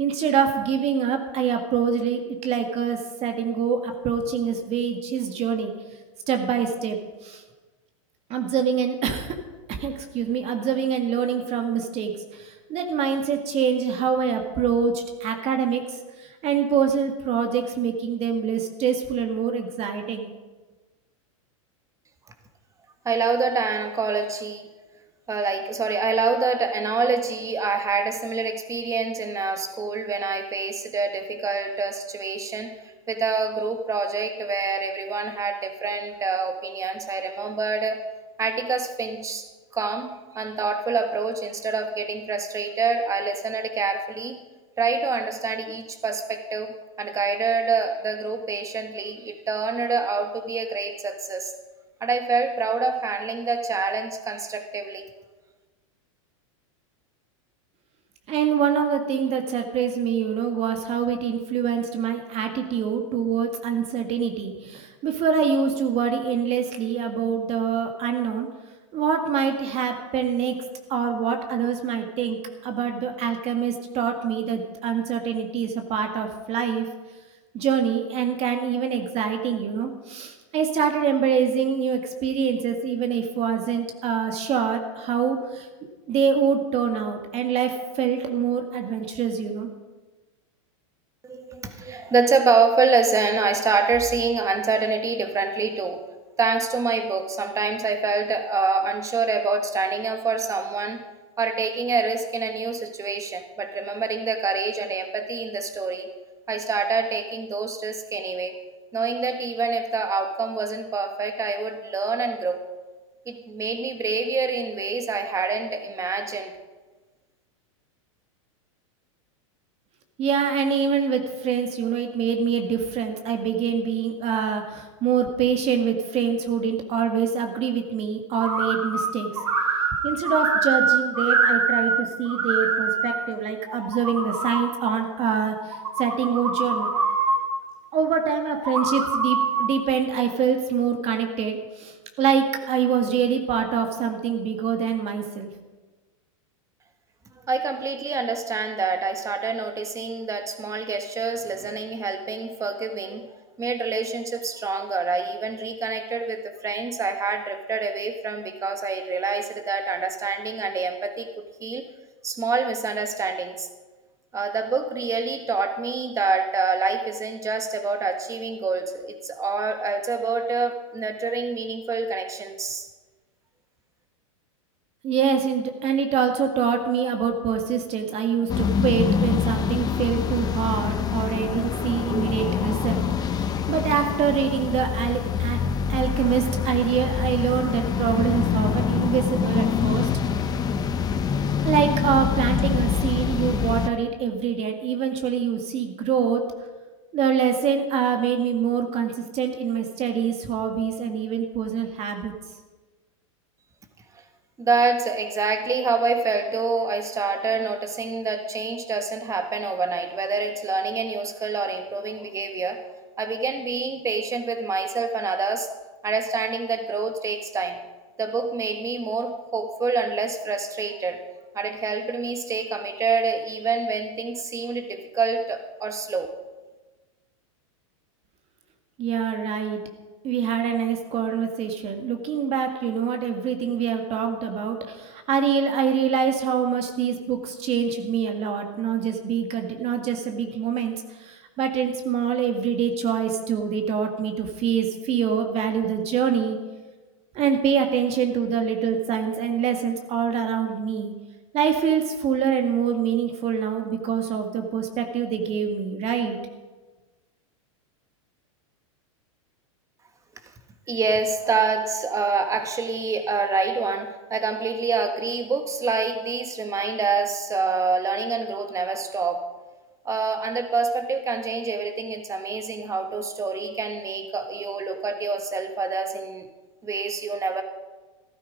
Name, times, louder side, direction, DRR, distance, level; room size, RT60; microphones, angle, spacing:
voice 1, 0.0-5.7 6.3-7.4 8.3-9.4 9.7-20.3 58.3-68.5 68.9-70.6 70.9-76.9 77.5-85.7 86.1-89.7 120.2-129.3 130.0-136.9 137.9-145.5 175.0-185.6 185.9-190.1 191.6-196.4 197.1-202.3 229.0-229.8 230.2-246.6 247.3-251.1 251.5-256.4, right 7 dB, 40° right, 6 dB, 1.8 m, -25 dB
voice 2, 23.0-24.7 25.3-38.0 38.4-39.5 39.7-44.4 44.8-51.5 52.0-55.0 91.2-96.0 96.4-101.0 101.4-106.1 106.5-108.6 108.9-112.7 113.3-116.5 147.5-153.3 153.6-161.9 162.2-163.7 164.3-172.9 204.6-212.8 213.2-215.7 216.0-217.8 218.2-221.2 221.5-226.3 260.9-269.4 270.0-276.5 276.8-277.6, right 4 dB, 20° right, 8 dB, 1.6 m, -26 dB
sound 1, 128.4-129.1 129.4-132.0 132.3-133.1 133.7-134.6 135.6-137.4 138.5-139.7, right 5 dB, 80° right, 3.6 m, -23 dB
sound 2, 178.5-193.9, left 7 dB, 25° left, 0.8 m, -25 dB
14.5 x 12.5 x 5.1 m, 1.3 s
hypercardioid pair, 115°, 17 cm